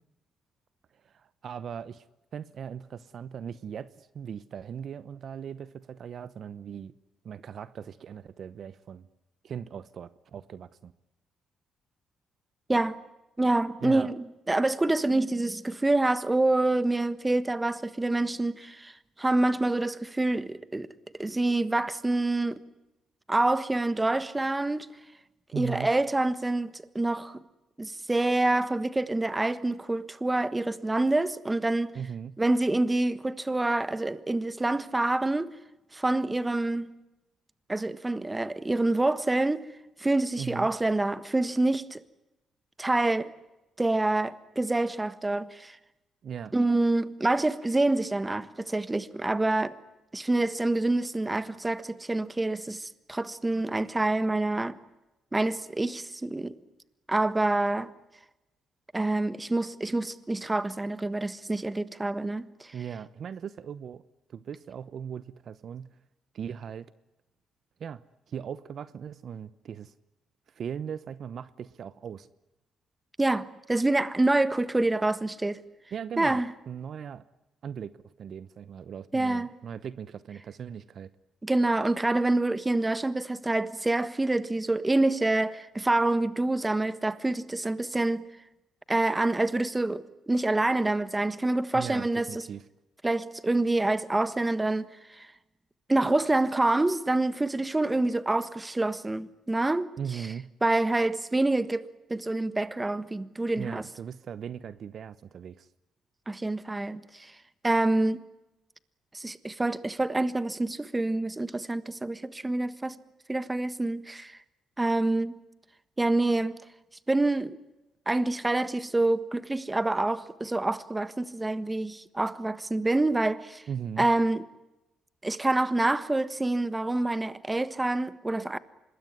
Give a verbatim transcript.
Aber ich fände es eher interessanter, nicht jetzt, wie ich da hingehe und da lebe für zwei, drei Jahre, sondern wie mein Charakter sich geändert hätte, wäre ich von Kind aus dort aufgewachsen. Ja, ja, nee, Ja, aber es ist gut, dass du nicht dieses Gefühl hast, oh, mir fehlt da was, weil viele Menschen haben manchmal so das Gefühl, äh, sie wachsen auf hier in Deutschland, ihre mhm, Eltern sind noch sehr verwickelt in der alten Kultur ihres Landes und dann, mhm, wenn sie in die Kultur, also in das Land fahren, von ihrem also von äh, ihren Wurzeln, fühlen sie sich wie mhm, Ausländer, fühlen sich nicht Teil der Gesellschaft dort. ja, Mm, Manche sehen sich danach tatsächlich, aber ich finde es ist am gesündesten, einfach zu akzeptieren, okay, das ist trotzdem ein Teil meiner, meines Ichs, aber ähm, ich muss, ich muss nicht traurig sein darüber, dass ich es nicht erlebt habe, ne? ja. Ich meine, das ist ja irgendwo, du bist ja auch irgendwo die Person, die halt, ja, hier aufgewachsen ist und dieses Fehlende, sag ich mal, macht dich ja auch aus. Ja, das ist wie eine neue Kultur, die daraus entsteht. Ja, genau. Ja, Ein neuer Anblick auf dein Leben, sag ich mal, oder auf deine ja. neue Blickwinkel auf deine Persönlichkeit. Genau, und gerade wenn du hier in Deutschland bist, hast du halt sehr viele, die so ähnliche Erfahrungen wie du sammelst. Da fühlt sich das so ein bisschen äh, an, als würdest du nicht alleine damit sein. Ich kann mir gut vorstellen, Ja, wenn das, das definitiv. vielleicht irgendwie als Ausländer dann nach Russland kommst, dann fühlst du dich schon irgendwie so ausgeschlossen, ne? Mhm. Weil halt es wenige gibt mit so einem Background, wie du den Ja, du hast. bist da weniger divers unterwegs. Auf jeden Fall. Ähm, es ist- ich wollte, ich wollte eigentlich noch was hinzufügen, was Interessantes, aber ich habe es schon wieder fast wieder vergessen. Ähm, ja, nee, ich bin eigentlich relativ so glücklich, aber auch so aufgewachsen zu sein, wie ich aufgewachsen bin, weil Mhm. ähm, ich kann auch nachvollziehen, warum meine Eltern oder vor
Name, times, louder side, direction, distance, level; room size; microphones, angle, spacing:
voice 1, 1.0-2.0 2.3-6.9 7.2-9.1 9.4-10.9 13.8-14.1 25.5-25.9 31.9-32.3 40.4-40.7 46.2-46.5 62.7-64.0 64.3-65.9 66.3-66.9 67.8-69.9 70.5-72.3 75.9-77.2 77.6-81.1 91.7-92.6 100.0-100.5 103.6-105.7 123.7-124.1, right 8 dB, 55° right, 0.9 m, -39 dB
voice 2, 12.7-13.0 13.4-18.9 19.2-20.9 21.1-22.6 23.3-24.9 25.5-27.4 27.8-31.9 32.4-35.5 35.9-36.9 37.7-39.7 40.0-42.0 42.8-43.3 43.8-45.8 46.5-49.7 50.1-54.8 55.3-56.6 57.1-57.9 58.9-62.7 73.2-75.6 76.2-76.5 79.1-79.5 81.4-88.2 88.9-92.5 93.0-94.9 95.2-95.3 95.9-100.2 100.6-103.8 106.3-107.3 107.6-108.2 109.1-113.0 113.3-114.4 114.8-115.4 116.0-116.6 117.1-117.6 118.1-123.6 124.0-124.4 125.2-128.6, right 2 dB, 15° right, 1.5 m, -27 dB
25.5 x 21.0 x 9.6 m
cardioid pair, 90°, 0 cm